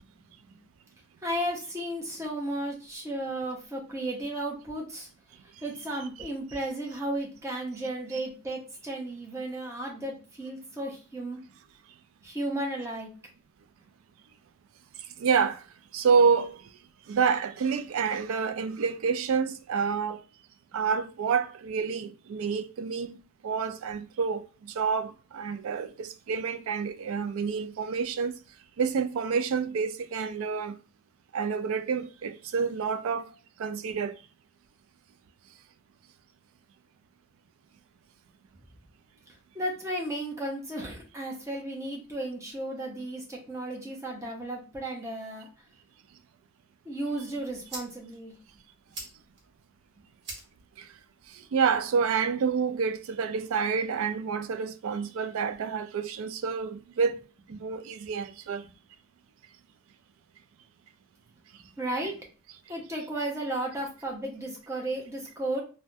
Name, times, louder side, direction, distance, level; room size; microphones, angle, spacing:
voice 1, 1.2-5.1 5.6-11.4 12.2-13.1 39.5-45.5 46.8-48.3 61.8-62.2 62.7-65.6, right 1 dB, 15° right, 0.7 m, -34 dB
voice 2, 15.2-15.6 15.9-16.6 17.1-20.2 20.7-23.2 23.4-28.3 28.8-30.8 31.3-33.3 33.6-34.1 50.8-50.9 51.3-57.2 57.5-58.6, right 6 dB, 85° right, 0.3 m, -28 dB
sound 1, 47.1-53.1, right 2 dB, 55° right, 1.2 m, -48 dB
3.3 x 2.1 x 2.6 m
head